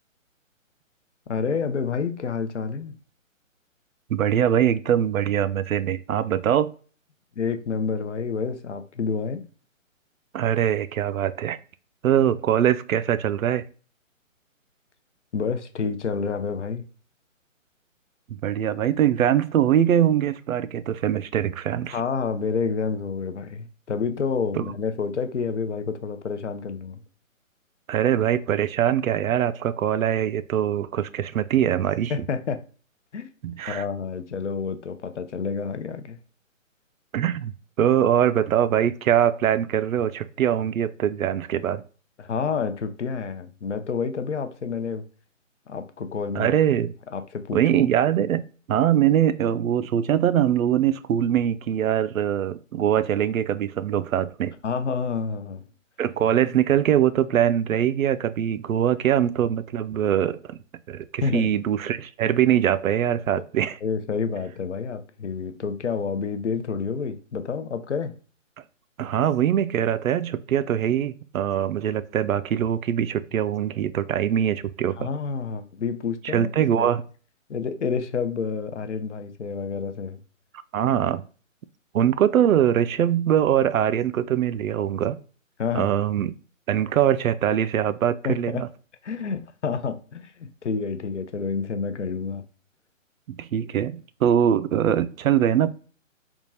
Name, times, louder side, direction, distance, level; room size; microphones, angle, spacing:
voice 1, 1.3-2.9 7.4-9.5 15.3-16.8 21.9-27.0 32.1-32.6 33.1-33.3 33.7-36.2 42.2-45.0 45.7-46.5 47.1-47.8 54.6-55.6 61.2-61.5 63.6-68.1 75.0-76.5 76.8-76.9 77.5-80.2 85.6-85.9 88.2-88.6 89.0-92.4, left 5 dB, 60° left, 0.6 m, -29 dB
voice 2, 4.1-6.7 10.3-11.6 12.0-13.6 18.3-22.0 24.5-24.6 27.9-32.1 33.4-33.8 37.1-41.8 46.3-46.9 47.5-54.5 56.0-60.6 60.9-63.8 69.0-75.1 76.2-77.0 80.7-81.2 81.9-85.2 85.7-86.3 86.7-88.7 93.3-95.7, right 10 dB, 85° right, 0.5 m, -22 dB
3.6 x 2.4 x 4.1 m
hypercardioid pair, 180°, 40 cm